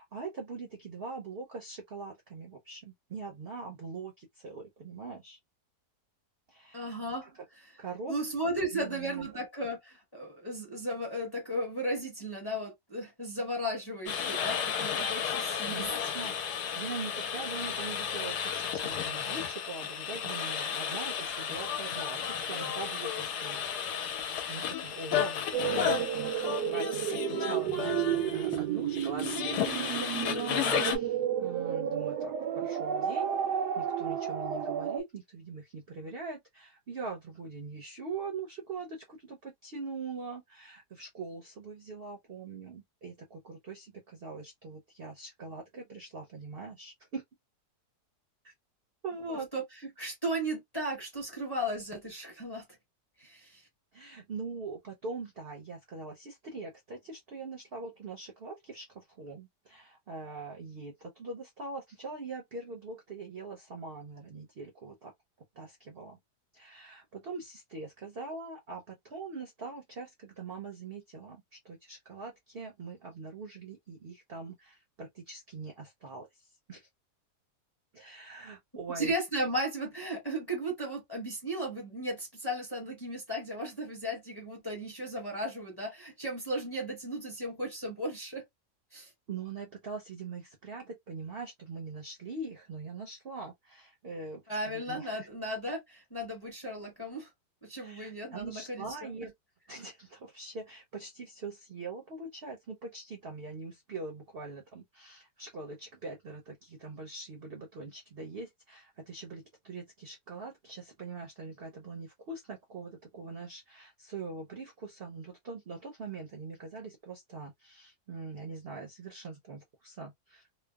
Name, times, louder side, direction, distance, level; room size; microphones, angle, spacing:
voice 1, 0.0-5.4 6.5-6.9 7.8-8.1 8.7-9.4 15.6-47.2 48.4-48.5 49.0-49.5 49.8-49.9 53.9-65.1 65.6-66.2 66.5-76.9 77.9-79.1 89.3-95.3 97.8-99.3 99.7-120.5, right 4 dB, 55° right, 0.6 m, -42 dB
voice 2, 6.7-7.4 8.1-16.1 49.5-49.6 50.0-52.6 53.2-53.6 79.0-88.4 88.9-89.1 94.5-97.3 97.6-99.1, right 1 dB, 20° left, 0.8 m, -35 dB
sound 1, 14.1-31.0, left 8 dB, 85° left, 1.3 m, -33 dB
sound 2, 25.5-35.0, right 9 dB, 90° right, 1.2 m, -32 dB
3.1 x 2.1 x 2.2 m
omnidirectional pair, 1.7 m